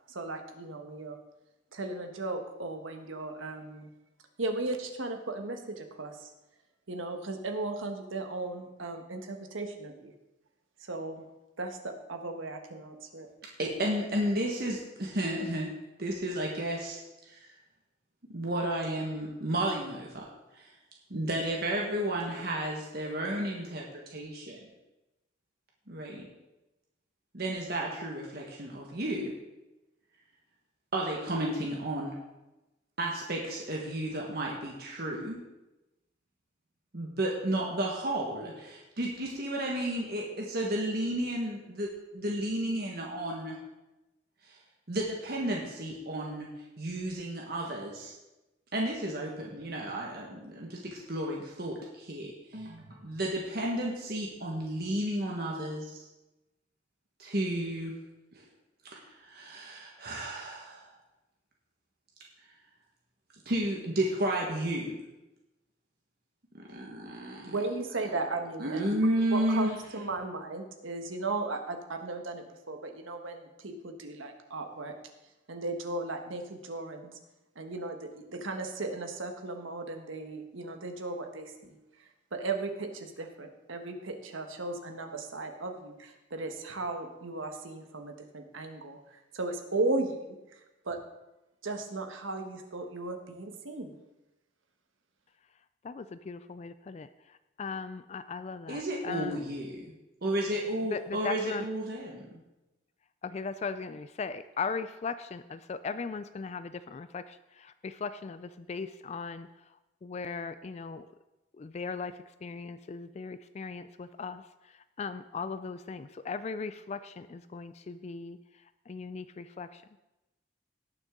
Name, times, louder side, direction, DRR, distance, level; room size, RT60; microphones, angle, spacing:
voice 1, 0.1-1.2 1.7-3.9 4.4-6.3 6.9-10.1 10.8-11.2 11.6-13.3 67.4-68.8 69.3-74.9 75.5-77.1 77.5-81.8 82.3-90.6 90.8-91.0 91.6-93.9, right 2 dB, 85° right, 5 dB, 1.3 m, -36 dB
voice 2, 13.6-15.7 16.0-17.5 18.3-20.7 21.1-23.8 24.1-24.6 25.9-26.3 27.3-29.3 30.9-32.2 33.0-35.4 36.9-41.9 42.1-43.6 44.4-44.6 44.9-46.5 46.8-48.1 48.7-56.0 57.2-57.9 58.3-58.4 58.9-60.9 63.4-65.0 66.5-67.6 68.6-69.8 98.7-99.9 100.2-102.4, right 1 dB, 50° right, -2 dB, 1.5 m, -32 dB
voice 3, 95.8-99.4 100.9-101.7 103.2-111.1 111.5-119.8, left 5 dB, 35° left, 12 dB, 0.3 m, -38 dB
18.0 x 6.4 x 3.8 m, 0.99 s
head